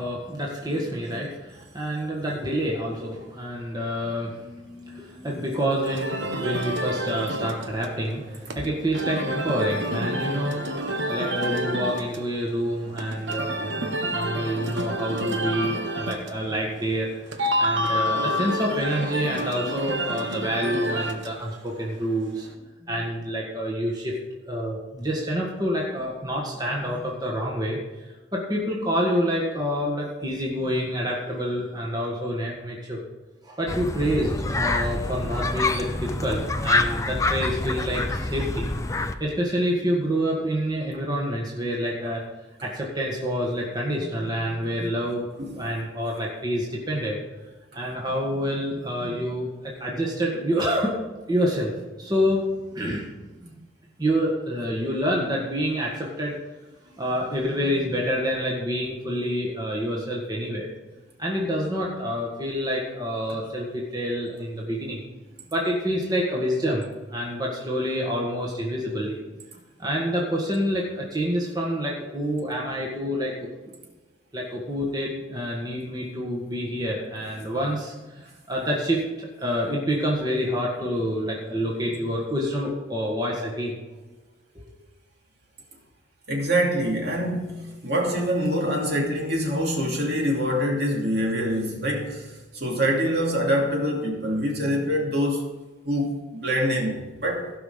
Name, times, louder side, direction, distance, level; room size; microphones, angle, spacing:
voice 1, 0.0-10.6 11.1-22.5 22.8-24.2 24.5-28.1 28.3-33.0 33.4-38.7 39.2-42.2 42.6-47.2 47.7-50.9 51.3-53.1 53.4-53.6 54.0-56.3 56.8-60.7 61.2-65.0 65.5-69.2 69.8-73.5 74.3-83.8 84.5-84.6, equal, 20° right, 1.6 m, -27 dB
sound 1, 5.8-22.5, equal, 75° right, 1.2 m, -29 dB
sound 2, 33.7-39.1, left 2 dB, 15° left, 0.5 m, -26 dB
voice 2, 86.3-92.3 92.5-95.5 95.8-97.5, equal, 60° right, 2.7 m, -25 dB
16.5 x 5.7 x 5.1 m
head